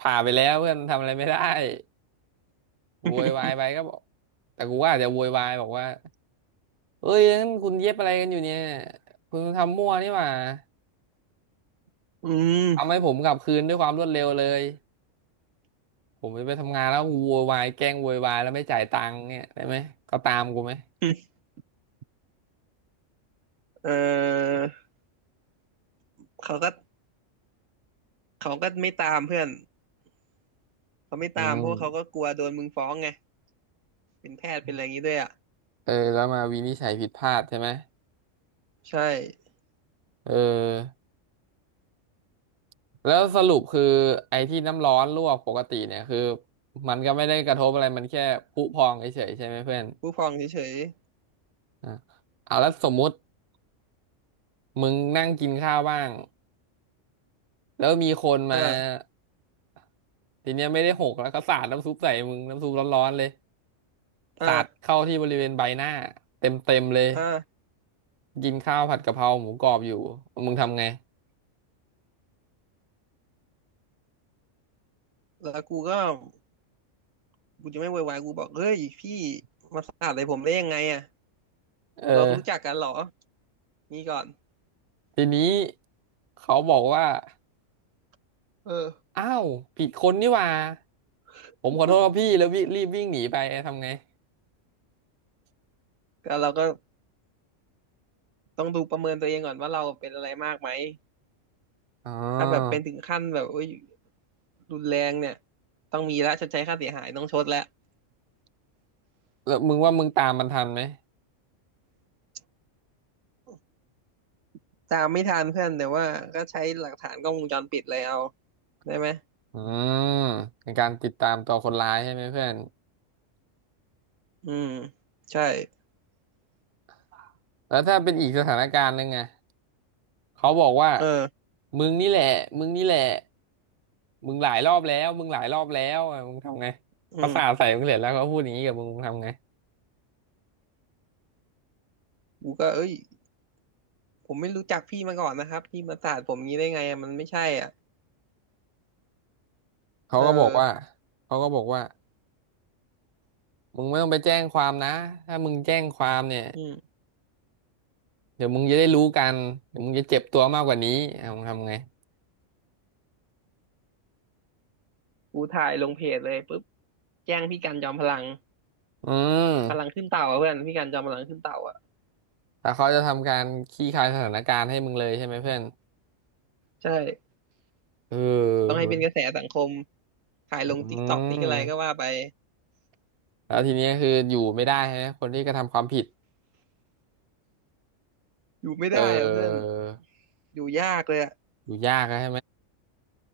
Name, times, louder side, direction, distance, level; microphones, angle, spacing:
voice 1, 0.0-1.8 3.0-3.9 4.6-6.0 7.0-8.9 9.3-10.6 12.8-14.8 16.2-20.8 31.4-31.8 35.9-37.8 40.3-40.9 43.0-46.4 46.8-49.9 51.8-52.0 52.5-53.2 54.8-56.3 57.8-59.0 60.5-63.3 64.5-66.1 66.4-67.2 68.4-71.0 82.0-82.4 85.2-85.7 86.5-87.3 89.2-90.8 91.6-94.0 102.1-102.8 109.5-111.0 119.5-122.7 127.2-127.3 127.7-129.3 130.4-131.0 131.7-133.2 134.2-136.8 137.2-139.3 150.1-150.8 151.3-151.9 153.7-156.5 158.4-161.8 169.0-169.8 172.6-175.7 178.1-178.9 180.8-181.7 183.5-186.1 188.9-190.0 191.7-192.4, right 10 dB, 50° right, 0.9 m, -24 dB
voice 2, 3.0-3.5 12.2-12.8 21.0-21.2 23.8-24.8 26.4-26.8 28.4-29.6 31.1-33.2 34.2-35.3 38.8-39.3 50.0-50.9 58.5-58.8 64.4-64.6 67.1-67.4 75.4-76.3 77.6-79.4 79.7-81.1 82.1-83.1 83.9-84.3 88.7-88.9 91.3-91.5 91.9-92.0 96.2-96.8 98.6-101.0 102.4-103.8 104.7-105.4 105.9-107.7 113.5-113.6 114.9-118.3 118.9-119.2 124.4-124.9 125.3-125.7 131.0-131.3 137.1-137.4 142.4-143.0 144.3-147.7 150.2-150.6 156.5-156.8 165.3-166.6 167.3-168.4 169.7-171.7 176.8-177.2 178.7-179.8 180.5-182.3 188.6-189.6 190.5-191.3, right 8 dB, 85° right, 1.4 m, -28 dB
omnidirectional pair, 1.3 m